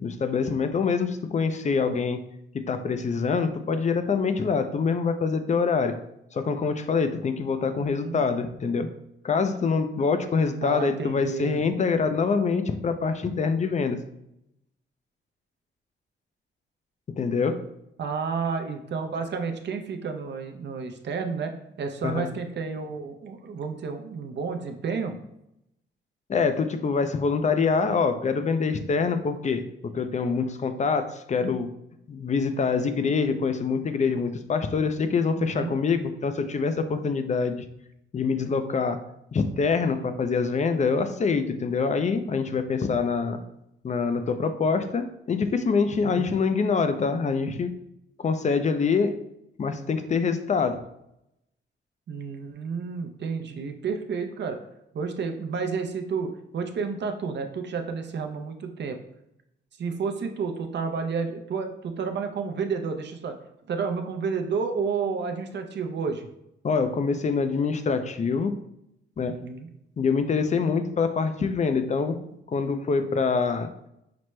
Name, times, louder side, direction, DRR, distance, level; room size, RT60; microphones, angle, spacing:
voice 1, 0.0-2.2 2.7-5.9 6.3-8.9 9.2-14.0 17.2-17.6 22.0-22.3 26.3-29.6 29.9-31.7 32.1-37.7 38.1-39.0 39.3-43.4 43.8-47.7 48.2-49.1 49.6-50.8 66.6-68.5 69.2-69.3 70.0-72.2 72.5-73.7, left 5 dB, 35° left, 9 dB, 0.4 m, -25 dB
voice 2, 7.8-8.2 10.6-11.6 18.0-25.1 35.4-35.7 46.0-46.3 52.1-54.6 54.9-59.0 59.8-63.4 63.7-66.3 69.4-69.7, right 5 dB, 60° right, 5 dB, 0.6 m, -31 dB
5.9 x 2.1 x 3.1 m, 0.81 s
cardioid pair, 80°, 21 cm